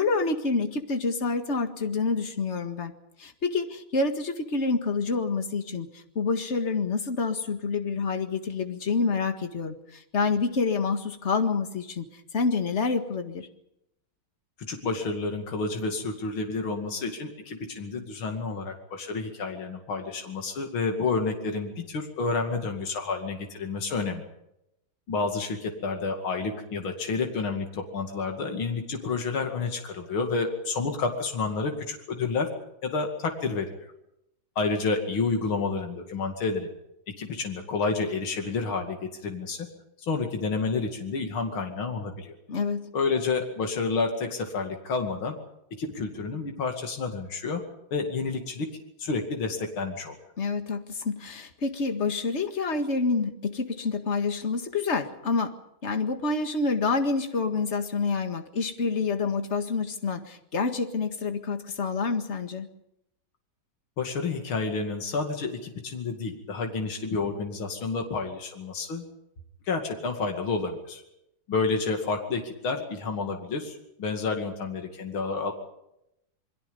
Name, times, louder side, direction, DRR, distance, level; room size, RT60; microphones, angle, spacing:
voice 1, 0.0-2.9 3.2-12.1 12.3-13.5 42.5-42.9 50.4-55.5 55.8-62.7, left 4 dB, 35° left, 6 dB, 2.0 m, -28 dB
voice 2, 14.6-24.2 25.1-32.5 32.8-33.7 34.6-36.7 37.1-39.7 40.0-42.3 42.9-45.4 45.7-47.6 47.9-48.7 49.0-50.1 64.0-69.0 69.7-71.0 71.5-75.6, left 4 dB, 75° left, 3 dB, 3.2 m, -30 dB
28.5 x 21.5 x 5.5 m, 0.82 s
omnidirectional pair, 2.3 m